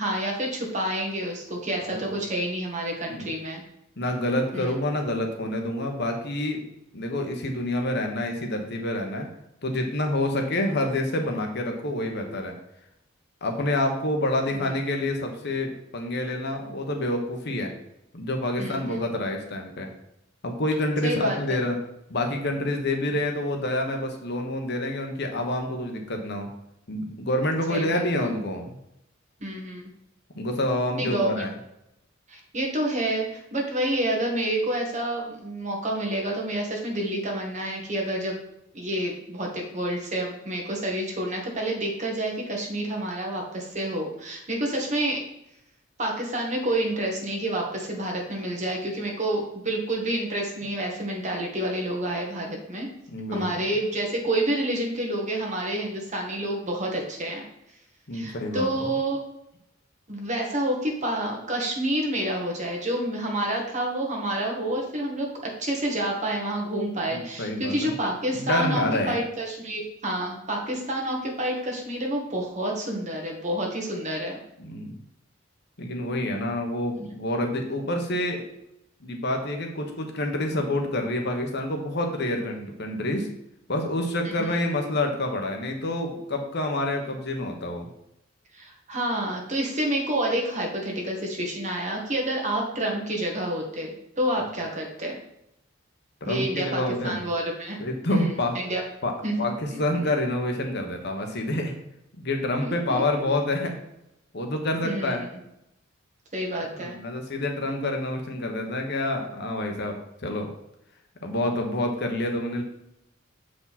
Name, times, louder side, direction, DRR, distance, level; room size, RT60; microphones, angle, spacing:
voice 1, 0.0-3.6 4.5-4.7 14.6-14.7 18.6-19.0 21.0-21.4 27.7-28.0 29.4-29.9 31.0-31.5 32.3-38.4 38.7-45.2 46.0-52.9 53.3-57.4 58.1-59.2 60.1-74.4 77.0-77.1 84.2-84.3 88.5-95.2 96.2-97.8 98.1-98.8 99.2-100.1 102.6-103.0 104.8-105.1 106.3-107.0, right 1 dB, 40° right, 0 dB, 1.6 m, -29 dB
voice 2, 4.0-6.6 6.9-9.3 9.6-12.5 13.4-17.7 18.1-19.9 20.4-21.8 22.1-26.5 26.9-28.8 30.4-31.5 53.1-53.5 58.1-58.7 67.1-67.9 68.3-69.2 74.6-75.0 75.8-78.4 79.0-83.3 83.7-87.9 96.2-97.2 97.8-98.6 99.0-99.1 99.4-101.7 102.2-103.8 104.3-105.2 106.8-110.0 110.2-110.5 111.2-112.6, left 1 dB, 60° left, 3 dB, 1.2 m, -27 dB
7.2 x 5.0 x 4.2 m, 0.82 s
head